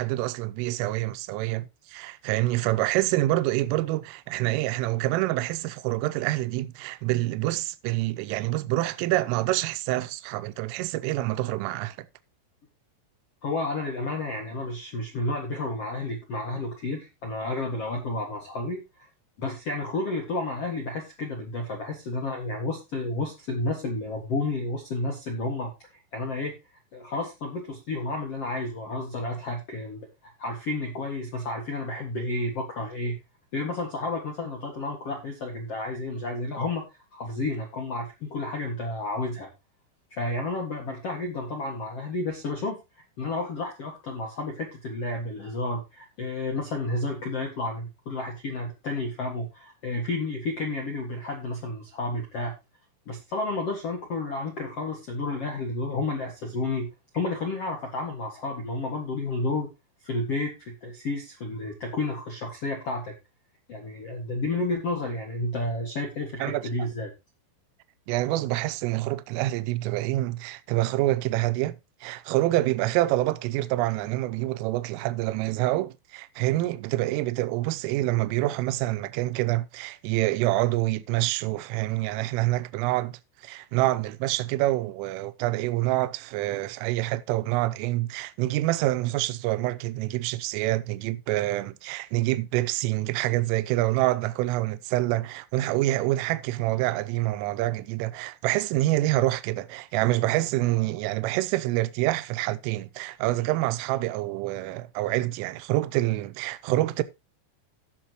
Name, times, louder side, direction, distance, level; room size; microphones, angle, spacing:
voice 1, 0.0-12.1 66.4-66.7 68.1-71.8 72.0-107.0, right 17 dB, 85° right, 3.2 m, -26 dB
voice 2, 13.4-19.1 19.4-25.7 26.1-26.5 26.9-33.2 33.5-39.5 40.1-52.5 53.1-56.9 57.1-59.7 60.0-63.1 63.7-67.1, left 2 dB, 80° left, 1.3 m, -31 dB
17.0 x 6.3 x 3.0 m
omnidirectional pair, 5.9 m